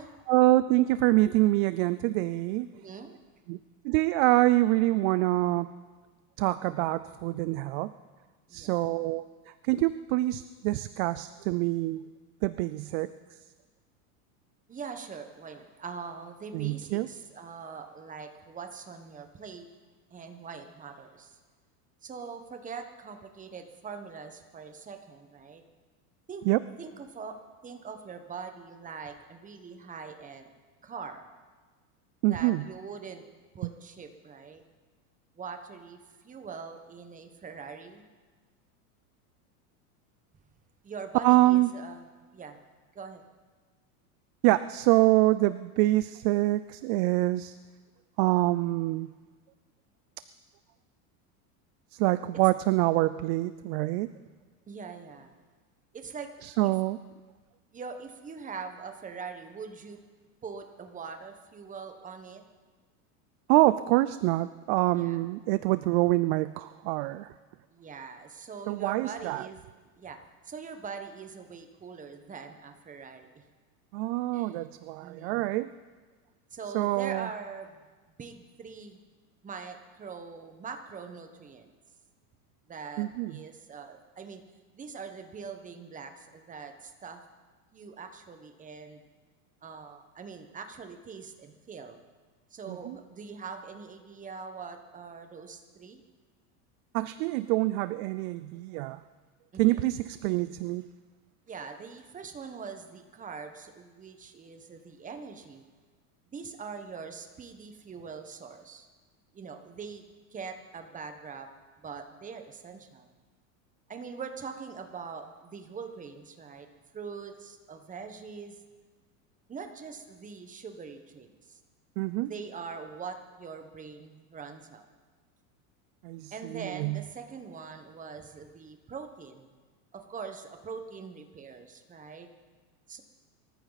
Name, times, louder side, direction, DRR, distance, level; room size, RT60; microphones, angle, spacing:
voice 1, 0.3-2.7 3.5-3.6 3.8-5.7 6.4-7.9 8.5-12.1 12.4-13.1 16.5-17.1 26.5-26.6 32.2-32.6 33.6-33.7 41.2-41.7 44.4-47.6 48.2-49.1 51.9-54.1 56.4-57.0 63.5-67.3 68.7-69.5 73.9-75.7 76.7-77.3 83.0-83.4 92.7-93.0 96.9-99.0 99.6-100.9 122.0-122.3 126.0-127.0, right 18 dB, 45° right, 15 dB, 0.4 m, -26 dB
voice 2, 2.7-3.2 8.5-8.9 14.7-19.7 20.1-21.4 22.0-25.6 26.3-26.5 26.8-27.4 27.6-30.5 30.8-31.2 32.3-33.2 33.5-34.6 35.4-38.0 40.8-42.0 42.3-42.6 42.9-43.2 54.7-55.3 55.9-56.7 57.7-60.0 60.4-62.4 64.9-65.2 67.7-69.6 70.0-73.4 74.3-74.7 75.0-75.6 76.5-77.8 78.2-79.0 79.4-81.7 82.7-84.4 84.7-87.2 87.7-89.0 89.6-92.0 92.5-96.0 99.5-99.9 101.5-105.6 106.3-108.9 109.3-110.1 110.3-111.5 111.8-113.1 113.9-116.7 116.9-118.6 119.5-121.6 122.2-124.9 126.3-129.5 129.9-132.3 132.9-133.0, right 5 dB, 15° right, 6 dB, 1.3 m, -43 dB
25.0 x 14.0 x 4.1 m, 1.4 s
supercardioid pair, 140°, 45 cm